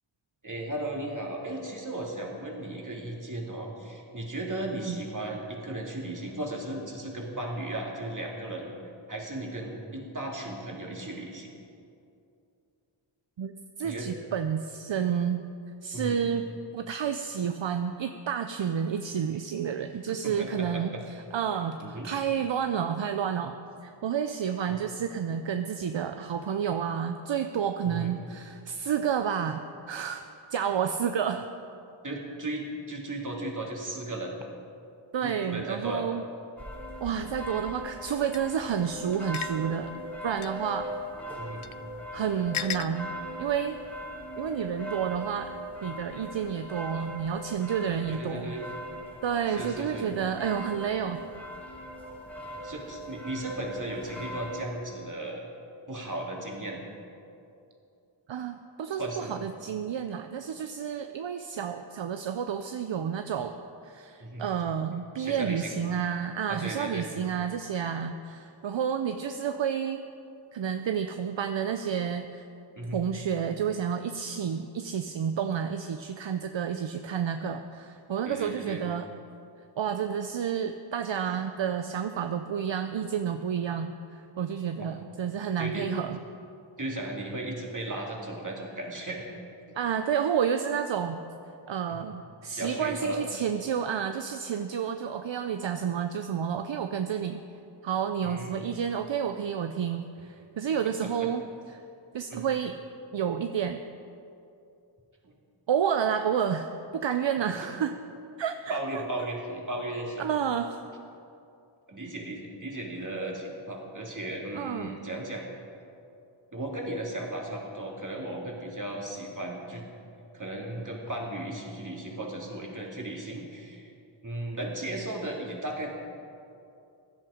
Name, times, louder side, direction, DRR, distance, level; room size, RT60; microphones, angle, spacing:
voice 1, 0.4-8.7 9.1-11.5 13.8-14.1 15.9-16.2 20.1-21.0 21.8-22.1 24.7-24.8 27.8-28.1 32.0-34.4 35.2-36.0 41.4-41.6 48.1-48.6 49.5-50.1 52.6-55.5 55.9-56.8 59.0-59.3 64.2-64.5 65.2-65.7 66.5-67.1 72.7-73.0 78.2-78.8 84.8-84.9 85.6-85.9 86.8-89.3 91.9-92.0 92.6-93.2 98.2-98.6 100.5-101.3 102.3-102.5 105.2-105.3 107.5-107.7 108.7-110.3 111.9-115.5 116.5-119.8 120.3-123.9 124.2-125.9, right 1 dB, 40° right, -1 dB, 2.6 m, -36 dB
voice 2, 13.4-15.5 15.8-16.5 16.7-20.9 21.3-23.6 23.8-29.6 29.9-30.2 30.5-31.5 35.1-36.2 37.0-40.0 40.2-40.9 42.1-43.1 43.4-43.8 44.4-45.5 45.8-48.5 49.2-51.2 58.3-63.6 63.8-70.0 70.5-72.4 72.9-79.1 79.8-86.2 89.8-91.2 91.7-97.4 97.8-101.4 101.7-101.8 102.1-102.8 103.1-103.8 105.7-108.0 108.4-109.0 110.2-110.8 114.5-115.0, right 8 dB, 70° right, 7 dB, 0.6 m, -30 dB
sound 1, 36.6-54.6, equal, 5° left, 2.7 m, -40 dB
sound 2, 38.3-38.4 39.3-39.6 40.4-40.5 41.6-41.7 42.5-42.9, left 11 dB, 85° left, 0.5 m, -33 dB
16.0 x 11.0 x 5.0 m, 2.6 s
wide cardioid pair, 60°, 47 cm